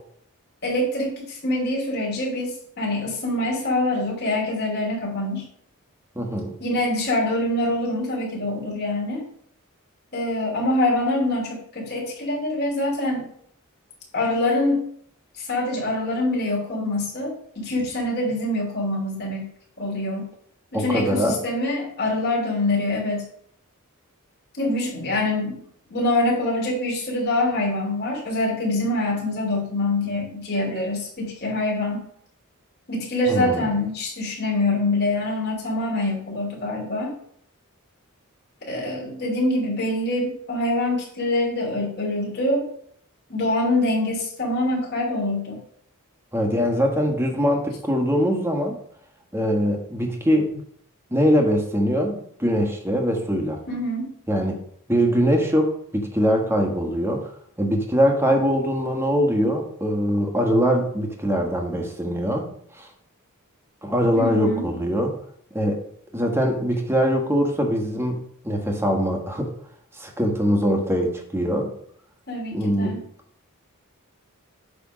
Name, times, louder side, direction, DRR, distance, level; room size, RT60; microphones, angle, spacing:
voice 1, 0.6-5.5 6.6-9.2 10.1-13.3 14.1-14.9 15.4-19.5 19.8-20.3 20.7-23.3 24.6-25.6 25.9-32.0 32.9-37.1 38.6-42.7 43.3-45.6 53.7-54.1 64.1-64.7 72.3-73.0, left 1 dB, 50° left, -3 dB, 2.9 m, -25 dB
voice 2, 6.1-6.5 20.7-21.4 33.3-33.7 46.3-48.8 49.3-50.5 51.1-53.6 54.3-54.6 54.9-57.3 57.6-62.5 62.7-62.9 63.8-65.1 65.5-65.8 66.1-69.5 70.0-71.7 72.5-73.0, equal, 10° right, 2 dB, 1.3 m, -22 dB
8.6 x 3.5 x 6.1 m, 0.65 s
head